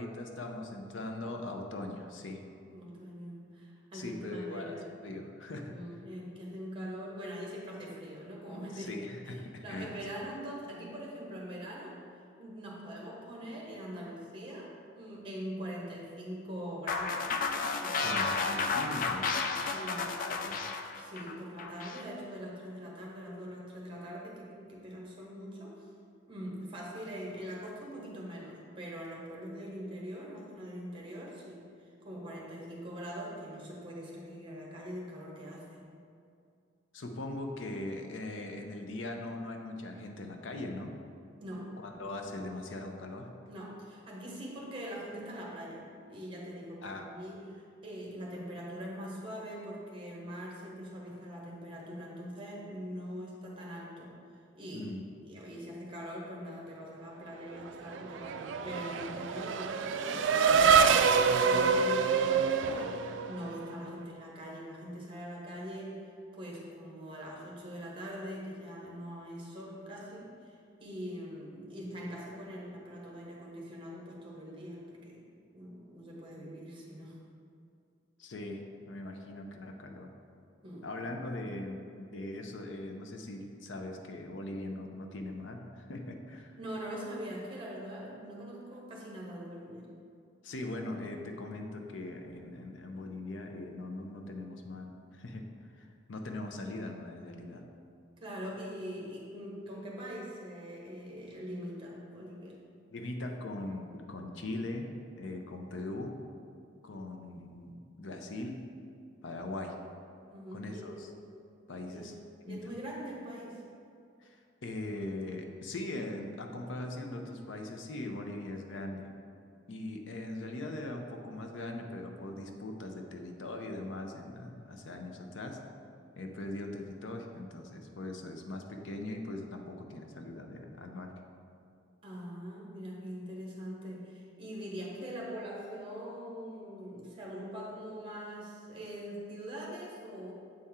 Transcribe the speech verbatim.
Ahorita estamos entrando a otoño, sí. Otoño. Sí, pero igual hace frío. Mm, y aquí hace un calor, bueno, ahí siempre hace frío, ¿no? Como me Sí. dice. Claro, en verano, entonces, aquí por ejemplo, en verano nos podemos poner en Andalucía mm, en cuarenta y cinco grados. Sí, por la tarde, de hecho de las tres de la tarde, a las dos de las tres de la tarde, que, que pega el sol mucho. Mm, fácil, en, en la costa un poquito menos, pero en los pueblos del interior, la zona del interior, sí, como cuarenta y cinco grados que no se puede salir a la calle del calor que hace. Supongo que eh, en el día no, no hay mucha gente en la calle, ¿no? No, Cuando hace demasiado calor. no. Aquí sí porque la gente está en la playa. Y ya te digo que Ah, allí eh, la temperatura es más suave porque el mar siempre suaviza la temperatura, entonces no está tan alto. Y, mm, y a mí si hace calor, pues nada, te vas a la playa y ya sabes. Pero en el interior, no está la gente en la calle, la gente sale a la calle pues como a las ocho de la tarde, que ya no hay sol casi, y, y está en casa con el aparato de aire acondicionado pues todo el día, porque no, no se puede vivir si no. sí, me imagino que hará calor. Mm. Hablando de, de eso, de- no sé si sabes que Bolivia no, no tiene mar. No, no lo sabía, es que la verdad no conozco casi nada de Bolivia. Sí, bueno, eh, te comento que en, en- en Bolivia eh, no, no, no tenemos mar. No tenemos salida, ¿no? En realidad. Claro, y, y ¿con qué país eh, eh, limita Bolivia? Limita con, con Chile, eh, con Perú, con Brasil, Paraguay. Con Ujú. esos países ¿Y es muy limita. grande el país? Eh, sí, eh, a comparación de otros países, sí, Bolivia es grande. Y eh, en realidad era un poco más grande, pero por disputas de territorio y demás, en, la- hace años atrás, eh, perdió territorio. Entonces, por eso es más pequeño y por eso tampoco tiene salida de- al mar. Ah, mira qué interesante. ¿Y dirías que la población se agrupa como más en ciudades o...?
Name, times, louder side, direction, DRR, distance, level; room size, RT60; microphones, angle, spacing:
voice 1, 0.0-2.4 3.9-4.8 5.0-5.7 8.7-9.9 18.0-19.3 20.1-20.6 36.9-40.9 41.8-43.3 46.8-47.1 54.7-55.0 78.2-80.1 80.8-86.5 90.4-95.4 95.7-97.6 102.9-104.9 105.2-106.1 106.8-108.6 109.2-109.7 110.5-111.1 111.7-112.1 112.5-112.6 114.2-119.1 119.7-125.6 126.2-131.1, left 2 dB, 90° left, 4 dB, 0.6 m, -40 dB
voice 2, 2.6-4.8 5.7-9.0 9.6-12.0 12.4-17.3 17.8-18.2 19.6-20.2 21.0-25.9 26.3-35.8 41.4-41.8 43.5-54.1 54.5-66.0 66.3-77.2 80.6-80.9 86.6-89.9 98.2-102.6 110.3-111.0 111.9-112.1 112.4-113.6 132.0-140.3, equal, 30° right, -3 dB, 1.1 m, -43 dB
sound 1, 16.9-22.0, left 4 dB, 45° left, 0.4 m, -32 dB
Race car auto racing / Accelerating revving vroom, 57.7-63.7, right 5 dB, 75° right, 0.3 m, -26 dB
7.7 x 4.2 x 3.6 m, 2.4 s
head